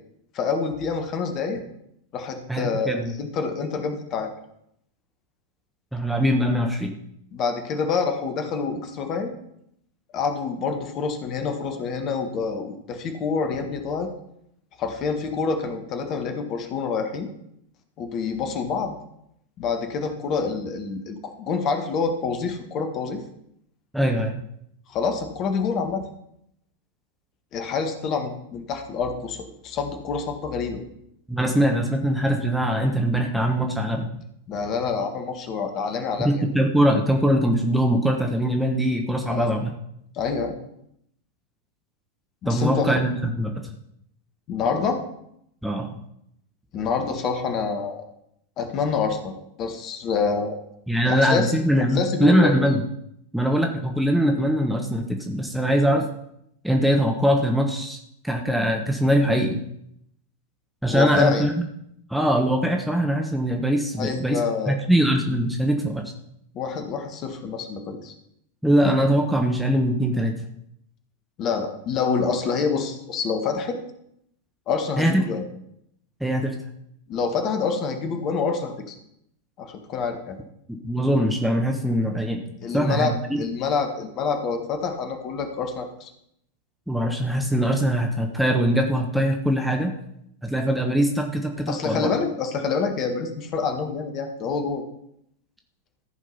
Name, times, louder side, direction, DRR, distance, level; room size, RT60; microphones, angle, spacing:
voice 1, 0.3-1.6 2.1-2.9 3.2-4.3 7.3-9.3 10.1-14.1 14.8-17.3 18.0-19.0 19.6-23.2 24.9-26.1 27.5-30.8 34.5-36.3 39.3-39.5 40.1-40.5 42.4-43.0 44.5-45.0 46.7-48.0 48.6-50.5 51.1-51.5 51.9-52.6 60.8-61.5 64.0-64.8 66.5-68.1 71.4-73.8 74.7-75.4 77.1-78.9 79.6-80.4 82.6-86.1 91.7-94.8, left 5 dB, 35° left, 6 dB, 1.6 m, -27 dB
voice 2, 2.5-3.1 5.9-6.9 23.9-24.4 31.3-34.2 36.2-39.7 42.4-43.7 45.6-46.0 50.9-52.8 53.3-56.1 56.6-58.0 58.2-59.6 60.8-61.6 62.1-64.4 64.7-66.1 68.6-70.3 75.0-75.3 76.2-76.6 80.8-82.4 82.7-83.4 86.9-89.9 90.4-92.1, equal, ahead, 2 dB, 1.1 m, -22 dB
14.0 x 5.3 x 5.6 m, 0.75 s
figure-of-eight pair, 90°, 0 cm